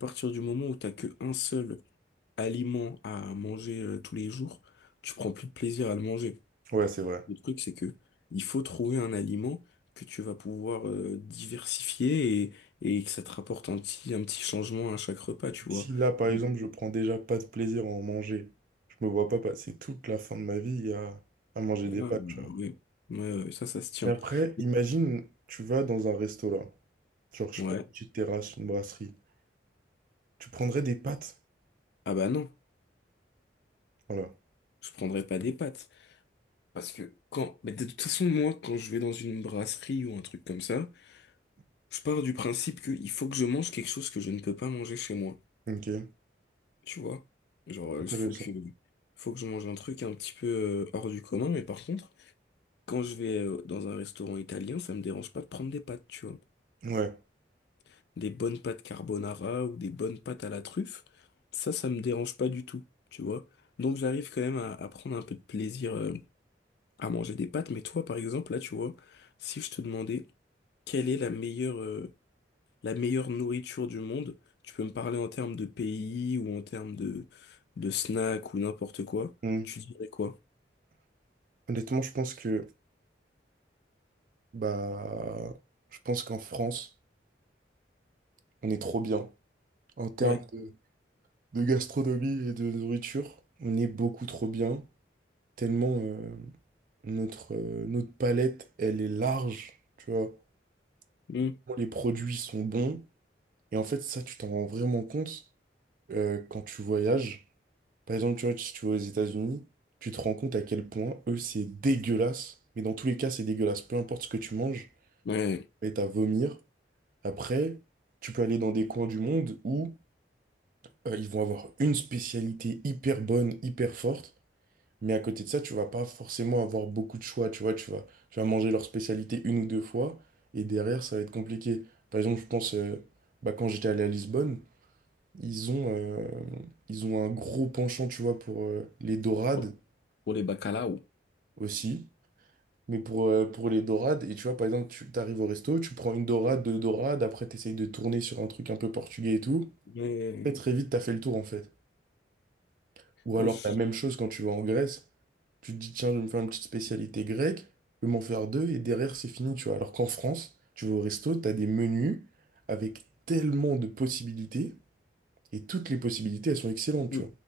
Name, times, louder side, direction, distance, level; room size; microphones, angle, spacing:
voice 1, 0.0-1.8 2.4-4.6 5.0-6.4 7.3-7.9 8.3-9.6 10.0-16.0 16.3-16.4 21.8-22.8 23.1-24.1 27.6-27.8 32.1-32.5 34.8-35.8 36.7-41.2 41.9-45.4 46.9-47.2 47.7-48.7 49.2-52.1 52.9-56.4 58.2-61.0 61.5-62.8 63.1-63.4 63.8-66.2 67.0-70.3 70.9-72.1 72.8-74.4 74.7-79.3 79.7-80.4 90.2-90.4 101.3-101.6 115.2-115.7 139.6-139.7 140.3-141.0 149.9-150.5 153.4-153.5 167.1-167.2, left 5 dB, 60° left, 0.3 m, -33 dB
voice 2, 6.7-7.3 15.7-18.5 19.0-21.2 21.6-22.2 24.0-26.7 27.3-27.6 28.2-29.2 30.4-31.3 34.1-34.3 45.7-46.1 48.1-48.4 56.8-57.2 79.4-79.6 81.7-82.7 84.5-85.6 86.1-86.9 88.6-89.3 90.0-90.7 91.5-94.9 95.6-96.6 97.0-99.7 100.1-100.4 101.8-103.0 103.7-105.4 106.1-107.4 108.1-109.7 110.0-114.9 115.8-116.6 117.2-117.8 118.2-120.0 121.0-124.3 125.0-130.2 130.5-133.1 133.4-134.6 135.3-139.7 141.6-142.0 142.9-149.7 150.4-151.7 153.3-155.0 155.6-157.7 158.0-160.5 160.8-162.3 162.7-163.0 163.3-164.8 165.5-167.3, right 3 dB, 50° right, 0.4 m, -30 dB
2.8 x 2.2 x 4.0 m
head